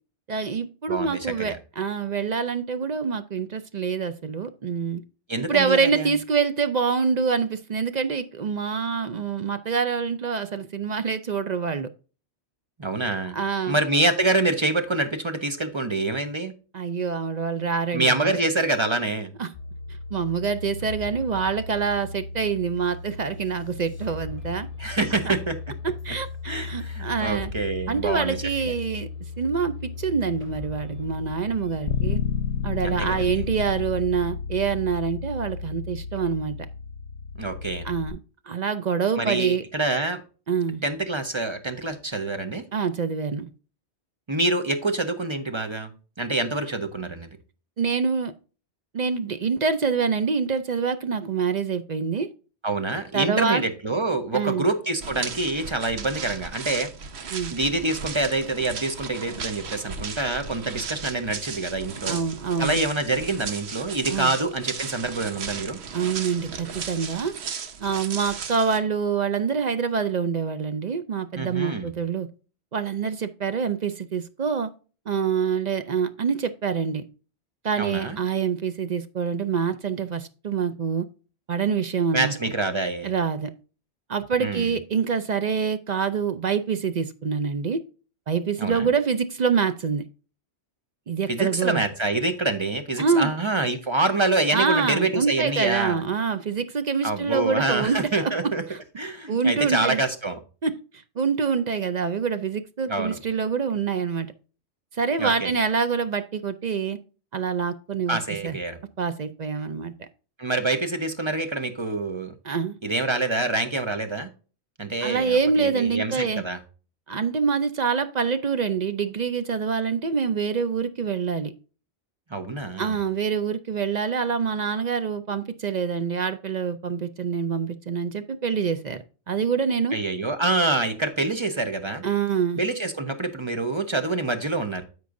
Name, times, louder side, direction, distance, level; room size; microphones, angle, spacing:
voice 1, 0.3-5.0 5.4-11.9 13.3-13.8 16.7-18.4 19.4-19.5 20.1-24.7 25.3-25.4 25.8-27.5 27.9-29.1 29.4-32.2 32.6-36.6 37.8-38.2 38.5-39.6 40.5-40.8 42.7-43.5 47.8-48.3 48.9-52.3 53.1-53.6 54.3-54.7 57.3-57.5 62.0-62.8 64.1-64.3 65.9-67.4 67.8-72.3 72.7-74.7 75.1-77.0 77.6-81.1 81.5-82.3 83.0-83.5 84.1-87.8 88.3-90.0 91.1-91.8 93.0-93.3 94.5-98.3 98.7-98.8 99.3-100.0 100.6-100.7 101.2-104.3 104.9-107.0 107.3-108.2 108.4-108.6 109.0-110.1 112.4-112.8 115.0-116.4 117.1-121.5 122.8-130.0 132.0-132.6, right 6 dB, 50° right, 0.6 m, -26 dB
voice 2, 0.9-1.6 5.3-6.1 12.8-13.4 13.7-16.5 17.9-19.3 24.8-25.6 26.5-28.4 28.6-28.7 32.8-33.4 37.4-37.8 39.2-40.2 40.8-42.6 44.3-45.9 46.2-47.3 52.6-56.9 57.5-62.2 62.6-65.8 71.4-71.9 77.8-78.2 82.1-83.1 84.4-84.7 88.6-88.9 91.3-96.0 97.0-98.6 99.0-100.4 102.9-103.2 105.2-105.5 108.1-108.8 110.4-112.3 112.8-114.3 114.8-116.6 122.3-123.0 129.9-132.0 132.6-134.8, right 2 dB, 30° right, 0.8 m, -26 dB
sound 1, 19.5-33.8, left 3 dB, 10° right, 2.8 m, -37 dB
Bass guitar, 31.9-38.1, left 6 dB, 75° left, 0.9 m, -31 dB
sound 2, 55.0-68.8, right 5 dB, 70° right, 1.1 m, -36 dB
13.5 x 4.7 x 2.5 m
omnidirectional pair, 1.2 m